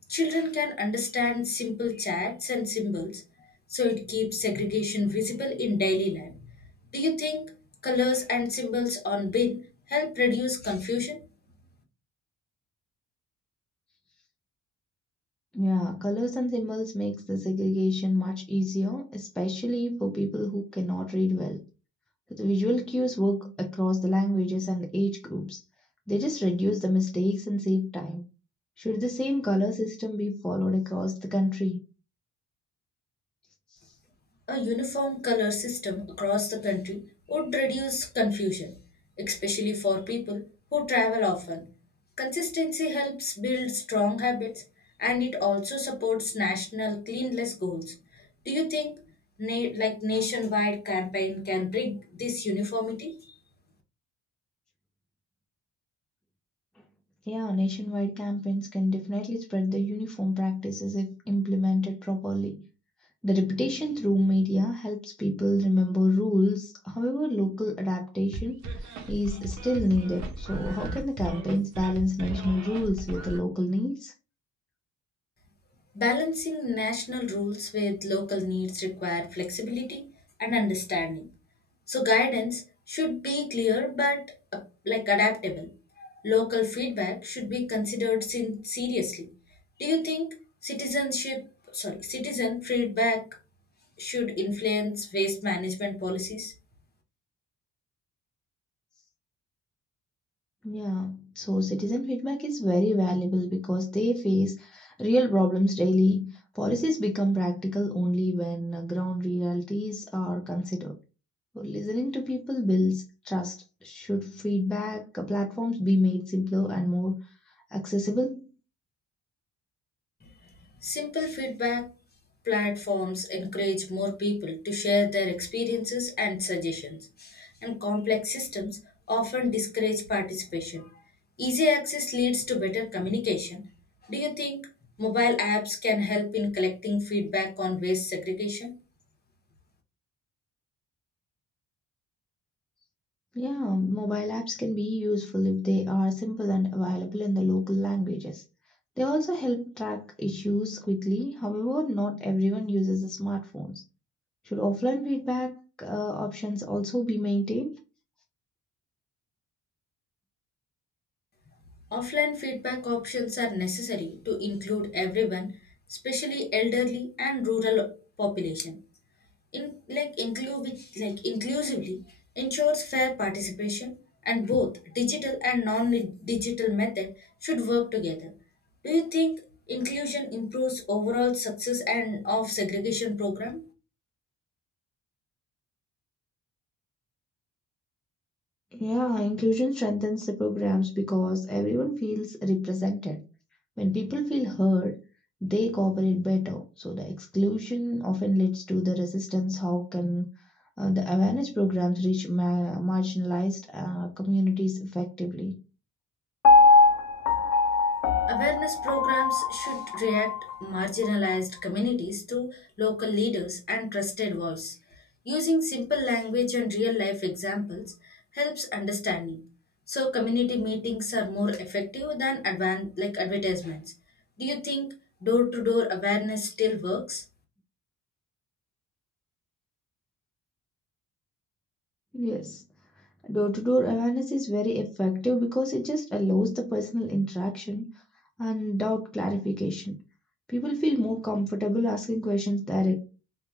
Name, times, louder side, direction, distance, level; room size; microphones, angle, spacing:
voice 1, 0.1-3.2 3.7-6.3 6.9-7.5 7.8-9.6 9.9-11.2 34.5-37.0 37.3-38.8 39.2-40.4 40.7-41.7 42.2-44.6 45.0-48.9 49.4-53.4 75.9-80.0 80.4-81.3 81.9-82.6 82.9-84.2 84.5-85.7 86.0-89.3 89.8-90.3 90.6-93.2 94.0-96.5 120.4-120.5 120.8-121.9 122.4-128.8 129.1-130.9 131.4-133.6 134.1-134.6 135.0-138.7 161.9-165.5 165.9-167.9 168.2-168.7 169.5-172.0 172.4-173.9 174.2-178.3 178.8-179.4 179.7-183.6 208.3-210.3 210.6-214.8 215.3-219.4 219.9-223.9 224.4-224.9 225.2-227.2, left 3 dB, 35° left, 1.0 m, -28 dB
voice 2, 15.5-21.6 22.3-25.6 26.1-28.2 28.8-31.8 33.7-33.8 57.3-62.6 63.2-74.1 100.6-110.9 111.5-117.3 117.7-118.5 143.3-148.4 149.0-153.8 154.4-157.7 188.7-193.2 193.8-195.0 195.4-200.3 200.8-205.6 232.1-232.6 233.2-237.9 238.4-239.9 240.5-242.9, left 1 dB, 5° left, 0.4 m, -27 dB
sound 1, 68.3-73.4, right 2 dB, 65° right, 0.8 m, -36 dB
Piano, 206.4-210.5 211.0-211.1, left 4 dB, 85° left, 0.5 m, -21 dB
3.0 x 2.3 x 2.4 m
cardioid pair, 90°, 30 cm